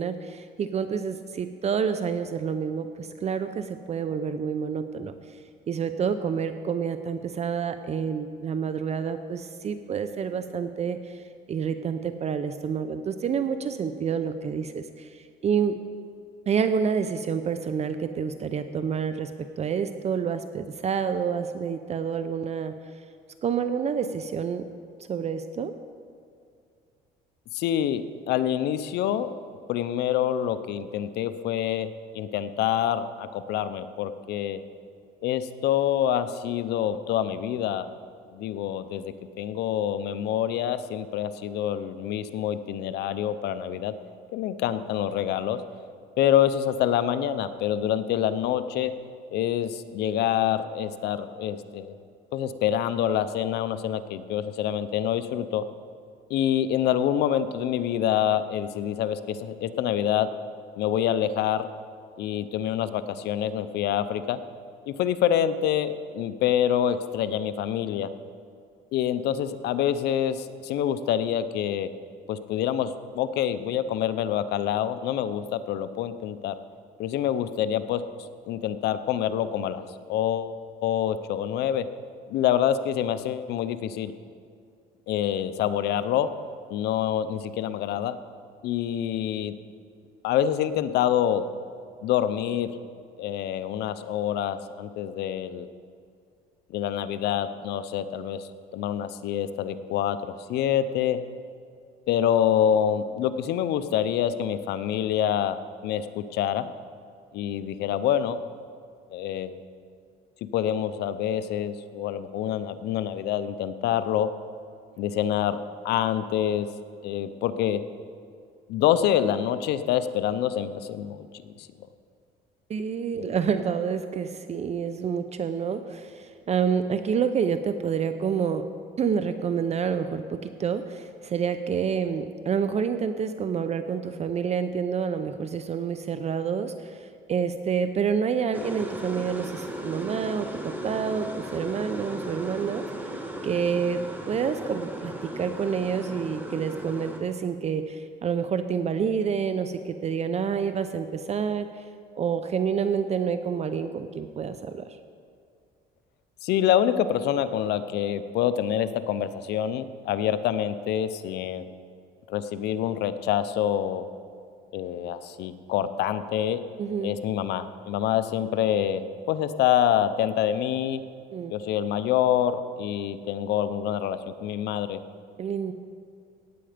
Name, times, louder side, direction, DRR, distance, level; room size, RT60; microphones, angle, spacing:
voice 1, 0.0-5.1 5.7-15.8 16.5-22.7 23.4-24.7 25.1-25.7 122.7-128.6 129.0-143.1 143.4-151.9 152.2-155.0 166.8-167.2 171.3-171.5 175.4-175.7, right 7 dB, 40° right, 10 dB, 0.6 m, -28 dB
voice 2, 27.5-29.3 29.7-31.9 32.1-34.6 35.2-37.9 38.3-43.9 44.3-45.6 46.2-48.9 49.3-51.9 52.3-55.6 56.3-60.3 60.8-61.7 62.2-64.4 64.9-68.1 68.9-71.9 72.3-76.5 77.0-78.0 78.5-80.6 80.8-81.9 82.3-84.1 85.1-86.3 86.7-88.2 88.6-89.6 90.2-91.4 92.0-92.7 93.2-95.7 96.7-101.2 102.1-106.7 107.3-108.4 109.1-109.6 110.5-114.3 115.0-116.7 117.0-117.8 118.7-121.3 121.6-121.7 123.2-123.3 156.4-161.6 162.3-164.1 164.7-166.6 167.0-171.0 171.5-175.0, left 10 dB, 80° left, 12 dB, 0.7 m, -26 dB
sound 1, 138.5-147.2, right 1 dB, 10° right, 1.5 m, -36 dB
17.5 x 8.8 x 5.1 m, 2.3 s
cardioid pair, 110°, 17 cm